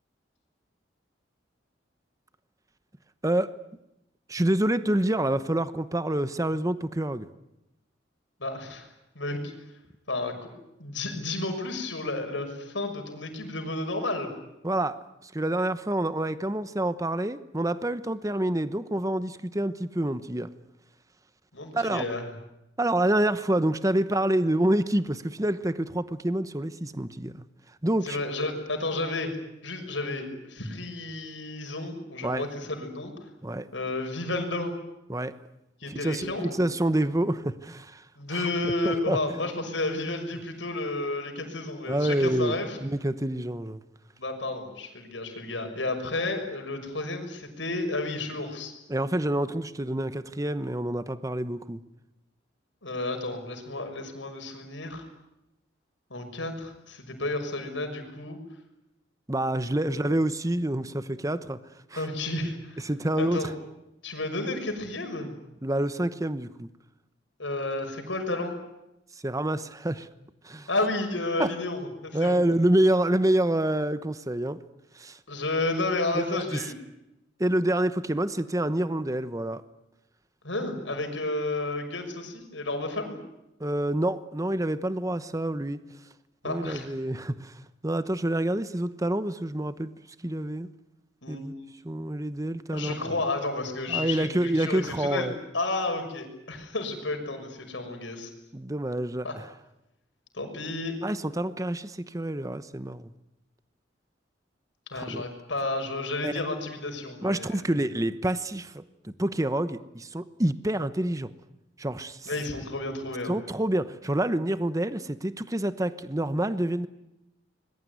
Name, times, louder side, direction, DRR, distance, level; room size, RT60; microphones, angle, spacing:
voice 1, 3.2-3.6 4.3-7.3 14.6-20.5 21.7-22.1 22.8-27.5 27.8-28.2 32.2-32.4 33.4-33.7 35.1-35.3 35.9-38.0 38.3-39.4 41.8-42.5 42.8-43.8 48.9-51.8 59.3-61.6 61.9-62.1 62.8-63.5 65.6-66.7 69.2-70.1 70.4-70.7 71.4-71.5 72.1-74.6 74.9-75.2 76.1-76.6 77.4-79.6 83.6-85.8 86.4-89.9 90.2-90.7 91.3-91.5 91.8-93.1 93.9-95.3 98.5-99.5 101.0-103.1 104.9-105.2 106.2-106.4 107.2-111.3 111.8-112.3 113.3-116.9, right 1 dB, 20° right, 12 dB, 1.0 m, -27 dB
voice 2, 8.4-8.9 9.1-9.5 10.1-10.5 10.8-14.3 21.5-22.3 28.0-29.3 29.6-33.1 33.7-34.7 35.8-36.6 38.2-42.8 44.2-48.7 52.8-55.1 56.1-58.4 59.9-60.1 62.0-62.9 63.2-63.5 64.0-65.3 67.4-68.5 70.7-72.4 75.3-76.8 80.4-83.2 86.4-86.9 91.2-91.6 92.7-98.3 99.2-99.3 100.3-100.9 104.9-107.5 112.3-113.3, left 2 dB, 75° left, 5 dB, 6.1 m, -31 dB
26.0 x 21.5 x 9.5 m, 0.89 s
head